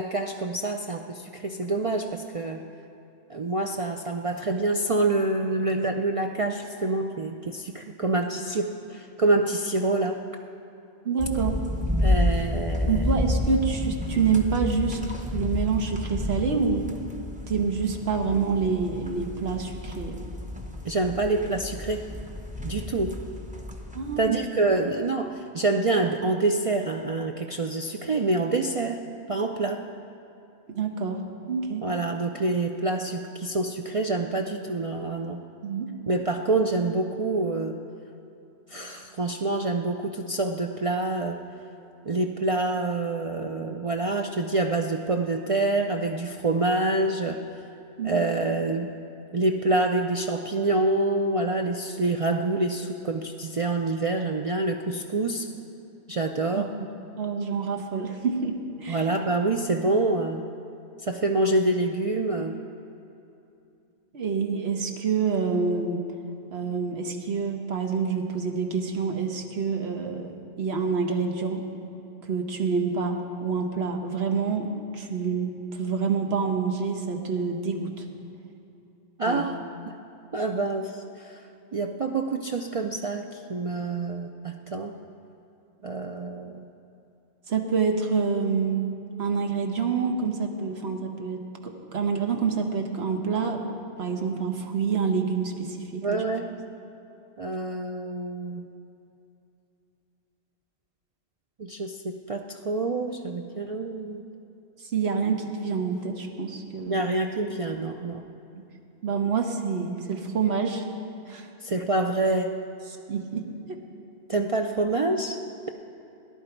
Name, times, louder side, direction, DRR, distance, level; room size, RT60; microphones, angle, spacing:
voice 1, 0.0-2.6 3.3-10.2 12.0-13.2 20.8-22.0 22.6-23.2 24.2-29.8 31.8-35.4 36.1-37.8 38.7-41.4 42.0-47.4 48.0-48.9 49.3-55.5 56.1-56.7 58.9-60.4 61.0-62.6 79.2-79.6 79.9-80.0 80.3-81.4 81.7-85.0 85.8-86.7 95.9-96.5 97.4-98.6 101.6-104.2 106.9-108.2 111.6-112.5 114.3-115.4, right 2 dB, 45° right, 3 dB, 0.4 m, -27 dB
voice 2, 11.0-11.6 12.9-15.0 15.3-16.9 17.5-20.2 23.9-24.4 30.7-31.2 31.5-31.8 35.6-35.9 48.0-48.2 56.5-56.7 57.2-59.0 64.1-66.1 66.5-71.6 72.3-78.1 79.3-79.4 87.5-88.9 89.2-93.6 94.0-96.2 104.9-107.1 109.0-110.8 111.3-111.5 113.1-113.8, right 5 dB, 70° right, 3 dB, 1.3 m, -27 dB
sound 1, 11.2-24.1, left 1 dB, 10° right, 0.8 m, -30 dB
18.0 x 11.0 x 4.5 m, 2.8 s
omnidirectional pair, 1.1 m